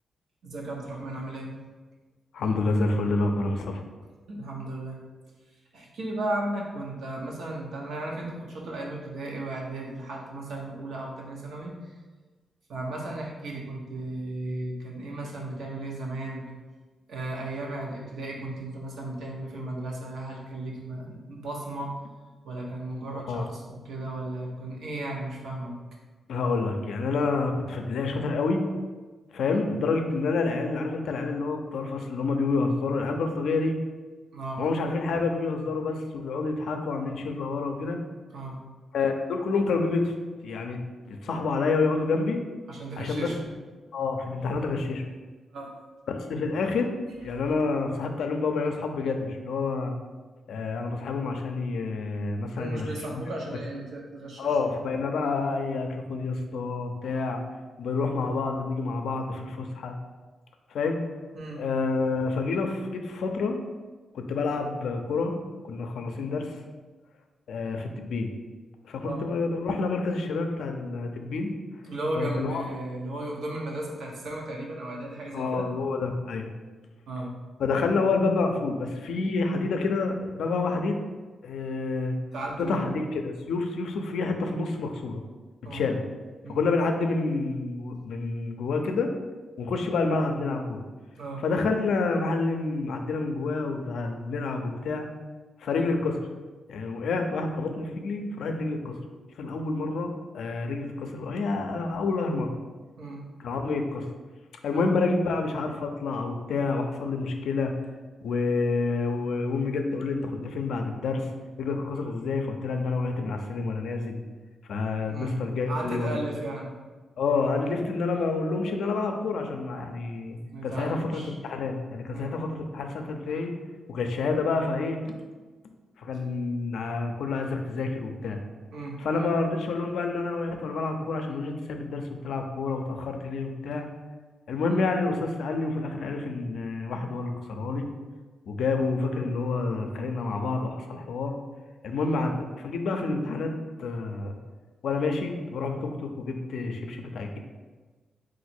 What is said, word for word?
ازيك يا عبد الرحمن عامل ايه؟ الحمد لله زي الفل. إيه الاخبار يا مصطفى؟ الحمد لله. احكي لي بقى عنك، وانت مثلا انت انا عارف انت كنت شاطر ايام ابتدائي واعدادي لحد مثلا اولى او تانية ثانوي. فمثلا احكي لي كنت كان ايه مثلا بتعمل ايه زمان؟ آه، ايام إعد- ابتدائي كنت انت مثلا بتعمل ايه في المدرسة؟ هل كان ليك م- بصمة، ولا كان مجرد اه، شخص وكده، ولا كان ايه يعني؟ مش فاهمك. هقول لك يعني انا كنت في البدايه شاطر قوي، فاهم؟ لدرجه ان انا العيال اللي عارف انت العيال اللي هو بتوع الفصل اللي هم بيجوا يهزروا العيال البلطجيه دي، هم اه. مش عارفين حاجه، بيجوا يهزروا بس وبيقعدوا يضحكوا وعاملين شله ورا وكده. اه. آه، دول كلهم كانوا بيجوا يت- يعني يتصاحبوا عليا ويقعدوا جنبي عشان عشان بس تغششه. اه في الامتحانات اغششهم. اه. بس في الاخر يعني انا صاحبت عليهم بقى، بقينا اصحاب بجد، مش اللي هو آه، انا بصاحبهم عشان ي... ما مثلا هموش بيصاحبوك يغششوني عشان بس. ايه ت- اه، تغششه. فبقينا بقى اي اكل خد يا اسطى بتاع، بنروح مع بعض بنيجي مع بعض في الفسحه، فاهم؟ امم. آه فجينا في جيت في فتره كنت بلعب كره، كنا خلصين درس آه في التبين، فكنت ب- اه. بنروح لمركز الشباب بتاع التبين. اللي هو آه كان جنب، هو اللي هو قدام المدرسة بتاعت الثانوي تقريبا أو إعدادي، حاجة زي اه كده. هو ده ايوه. اه. فدخلنا، هو الباب مقفول بس في حديده كده، الباب هو حديد، آه تعدوا قطع منه. حديد كده، سيوف سيوف سيوف، في حته في النص مكسوره اه. متشاله. امم. فكنا بنعدي من من جواه كده ونخش بقى الملعب نلعب جوه. اه. فدخلنا معلم، عدينا من جواه وبنلعب وبتاع، فرجلي اتكسرت. يعني وقعت، واحد خبطني في رجلي فراحت رجلي اتكسرت. دي كان اول مره آه رجلي تتكسر، هي اول واخر مره امم. كان عظمي يتكسر. المهم انا جيت بقى مش عارف اطلع وبتاع، وحصل لي مشكله و... و- وامي جت تقول لي انت كنت فين بعد الدرس، رجلك اتكسرت ازاي؟ فقلت لها ان انا وقعت من على السلم وانا نازل، فالمستر امم. جاي قعدت جوه. تألف يعني. اه، قلفت ان انا ما اقول لهمش ان انا بلعب كوره عشان ما يعني، ما كان ساعتها فتره يزعلوش. امتحانات، يعني كان ساعتها امم. فتره امتحان سته ابتدائي، وكانت شهاده بقى فايه، فكان ع- كله عايزك تذاكر وبتاع. امم. فانا ما رضيتش اقول لهم بقى ان انا وقعت وانا بلعب كوره، عشان يقولوا لي انت سايب الدرس وبتلعب كوره واتاخرت ليه وبتاع. المهم يعني الاستاذ سالني، وفي الاخر عرف ان واحد هو اللي كسرها لي، وجابه وفاكر ان هو اتخانقنا مع بعض وحصل حوار. المهم عدت، فجيت بقى في الامتحانات آه، وانا ماشي كنت بروح بتوك توك، وجبت شبشب اتعجل.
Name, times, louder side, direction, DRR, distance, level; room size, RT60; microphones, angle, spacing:
voice 1, 0.4-1.5 4.3-5.0 5.7-11.9 12.7-16.4 17.1-22.0 22.4-25.8 30.1-30.2 34.3-34.6 38.3-38.6 42.7-43.5 45.5-45.7 52.6-54.6 61.3-61.7 69.0-69.2 71.9-75.7 77.1-77.3 82.3-83.0 85.6-85.9 86.4-86.6 91.2-91.4 103.0-103.2 104.7-104.9 115.1-115.4 115.7-116.7 120.5-121.4 122.1-122.3 128.7-129.0, right 2 dB, 80° right, -2 dB, 0.9 m, -35 dB
voice 2, 2.3-3.8 23.1-23.5 26.3-28.6 29.3-33.8 34.6-38.0 38.9-40.1 40.4-40.8 41.1-42.4 43.0-43.3 43.9-45.0 46.1-46.9 47.2-50.0 50.5-53.2 54.4-57.4 57.8-59.9 60.7-61.0 61.6-63.6 64.1-65.3 65.6-66.6 67.5-68.3 68.9-71.5 72.2-72.6 75.3-76.5 77.6-81.0 81.4-82.2 82.6-85.2 85.7-86.0 86.5-89.1 89.6-90.8 91.4-95.1 95.6-96.2 96.7-98.9 99.4-102.5 103.4-104.0 104.6-107.7 108.2-111.3 111.6-114.2 114.7-116.2 117.2-120.4 120.6-123.5 123.9-125.2 126.0-128.4 129.0-133.9 134.5-137.9 138.5-141.3 141.8-143.5 143.8-144.3 144.8-147.4, left 3 dB, 80° left, 5 dB, 0.4 m, -28 dB
3.8 x 2.5 x 4.3 m, 1.3 s
cardioid pair, 95°, 0 cm